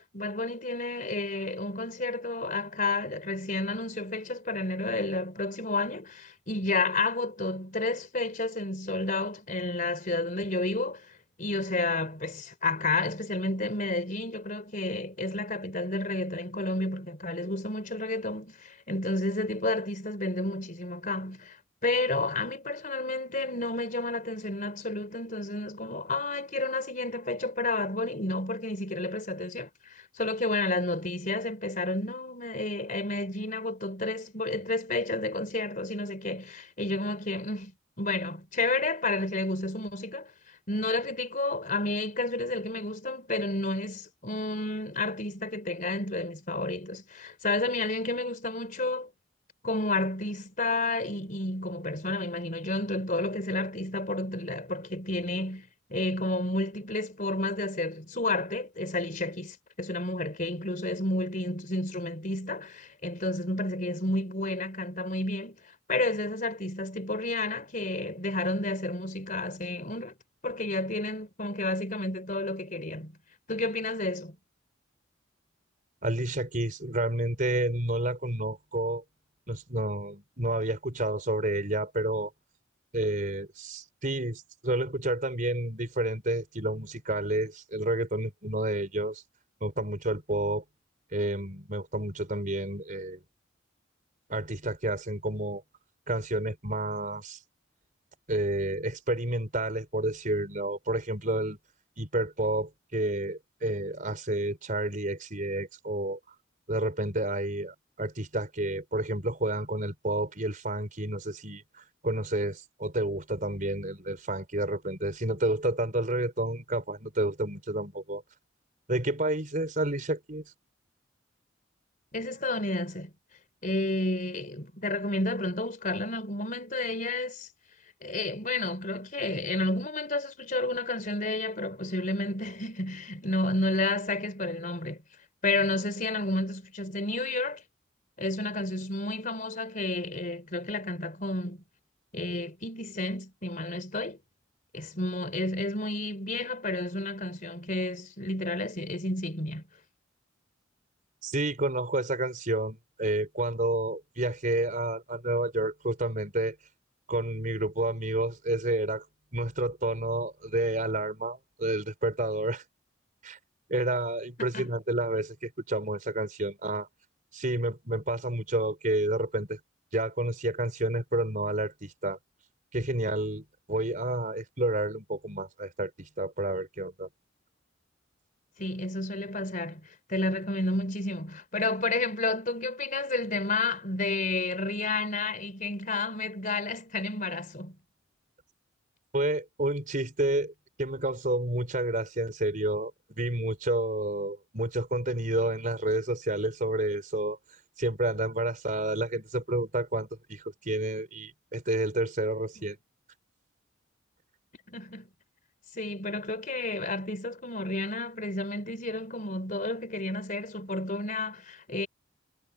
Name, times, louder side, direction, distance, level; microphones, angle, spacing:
voice 1, 0.1-21.6 21.8-37.7 38.0-40.3 40.7-49.1 49.6-65.6 65.9-70.1 70.4-73.1 73.5-74.4 122.1-123.1 123.6-127.5 128.0-135.0 135.4-137.6 138.2-141.6 142.1-144.2 144.7-149.6 164.5-164.7 178.6-179.8 180.1-187.8 204.7-205.1 205.8-211.9, left 2 dB, 45° left, 3.6 m, -31 dB
voice 2, 76.0-79.0 79.5-82.3 82.9-89.2 89.6-90.6 91.1-93.2 94.3-95.6 96.1-97.4 98.3-101.6 102.0-106.2 106.7-118.2 118.9-120.5 151.2-156.6 157.1-159.1 159.3-162.6 163.2-163.4 163.7-166.9 167.3-169.6 169.9-172.2 172.7-177.1 189.1-190.5 190.8-197.4 197.8-202.8, right 1 dB, 45° right, 4.9 m, -30 dB
head